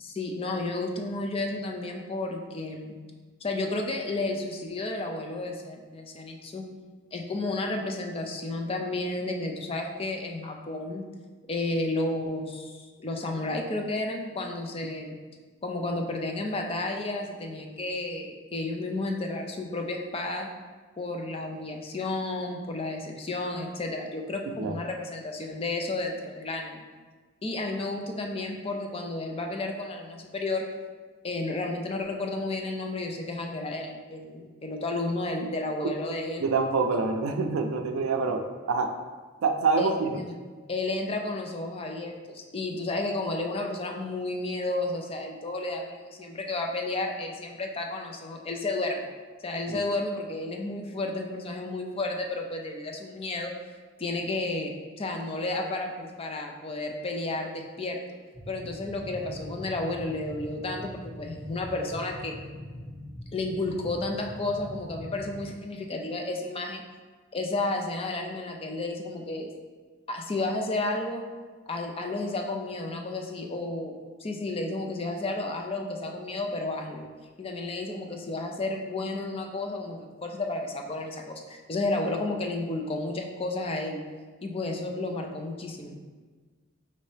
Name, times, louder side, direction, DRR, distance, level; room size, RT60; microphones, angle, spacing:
voice 1, 0.0-2.9 3.4-6.6 7.1-11.1 11.5-15.2 15.6-20.5 21.0-26.8 27.4-30.6 31.2-36.4 39.8-40.3 40.7-49.1 49.4-53.5 54.0-58.0 58.5-62.4 63.3-66.8 67.3-69.5 70.1-71.3 71.7-73.9 74.2-77.1 77.4-84.0 84.4-86.0, left 2 dB, 30° left, 2 dB, 0.4 m, -32 dB
voice 2, 36.4-38.9 39.4-40.2 49.7-49.8, right 4 dB, 90° right, 6 dB, 0.4 m, -26 dB
sound 1, 58.3-65.5, left 1 dB, 5° right, 1.4 m, -42 dB
5.2 x 2.7 x 3.3 m, 1.4 s
head